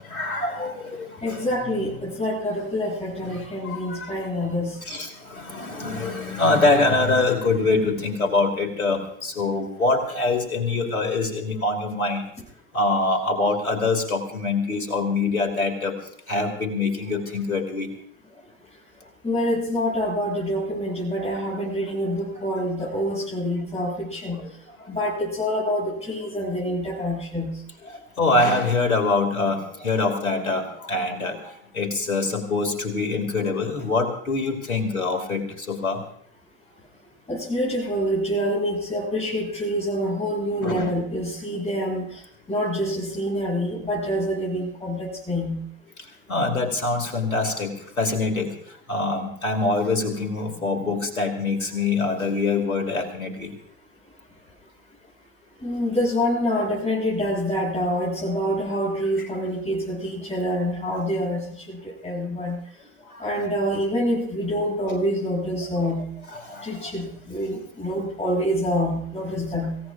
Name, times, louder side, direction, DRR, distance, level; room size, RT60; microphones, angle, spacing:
voice 1, 0.0-1.8 3.3-4.2 4.9-12.2 12.7-15.9 16.3-17.9 21.2-21.3 24.4-24.5 27.9-36.0 40.6-40.9 46.3-47.7 48.0-48.5 48.9-53.5 63.1-63.3 66.3-66.9, left 3 dB, 90° left, 5 dB, 2.5 m, -24 dB
voice 2, 1.2-4.8 19.2-24.4 24.9-27.5 37.3-42.2 42.5-45.6 55.6-62.6 63.2-66.1 66.6-69.8, equal, 15° left, -3 dB, 8.0 m, -26 dB
26.0 x 16.5 x 2.6 m, 0.65 s
figure-of-eight pair, 70°, 42 cm